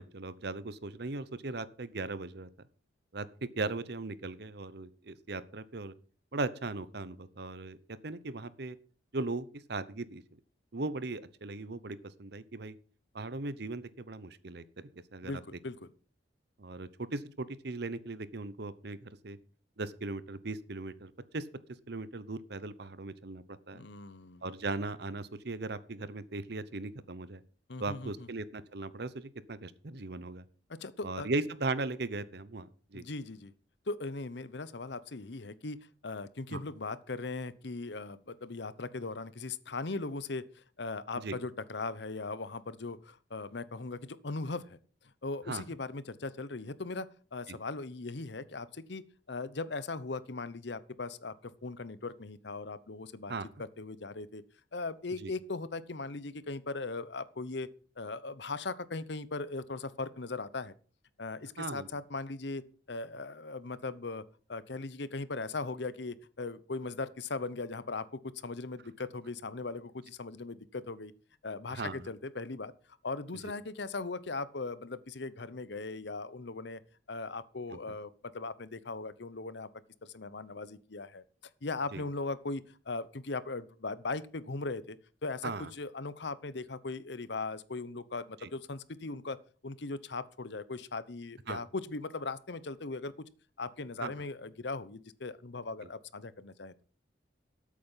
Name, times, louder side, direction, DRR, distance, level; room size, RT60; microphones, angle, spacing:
voice 1, 0.0-2.5 3.1-5.9 6.3-7.8 8.0-8.8 9.1-10.2 10.7-12.8 13.1-14.6 14.9-15.4 16.6-19.4 19.8-21.5 21.9-23.8 24.4-27.4 27.8-30.4 31.0-33.0 36.5-36.6 41.2-41.4 45.5-45.6 47.5-47.6 53.3-53.5 55.2-55.3 61.6-61.9 71.7-72.1 77.7-77.9 81.9-82.0 85.4-85.7 88.4-88.5 91.5-91.6 94.0-94.1, right 3 dB, 60° right, 16 dB, 0.9 m, -38 dB
voice 2, 15.2-15.9 23.7-24.4 27.7-28.3 30.8-31.3 32.9-33.5 33.9-35.8 36.0-44.8 45.2-53.3 53.6-54.4 54.7-57.7 58.0-60.7 61.2-62.6 62.9-64.2 64.5-71.1 71.4-72.7 73.0-76.8 77.1-79.7 80.0-81.2 81.6-89.4 89.6-93.3 93.6-96.7, left 3 dB, 65° left, 17 dB, 0.9 m, -39 dB
13.5 x 8.5 x 5.7 m, 0.41 s
head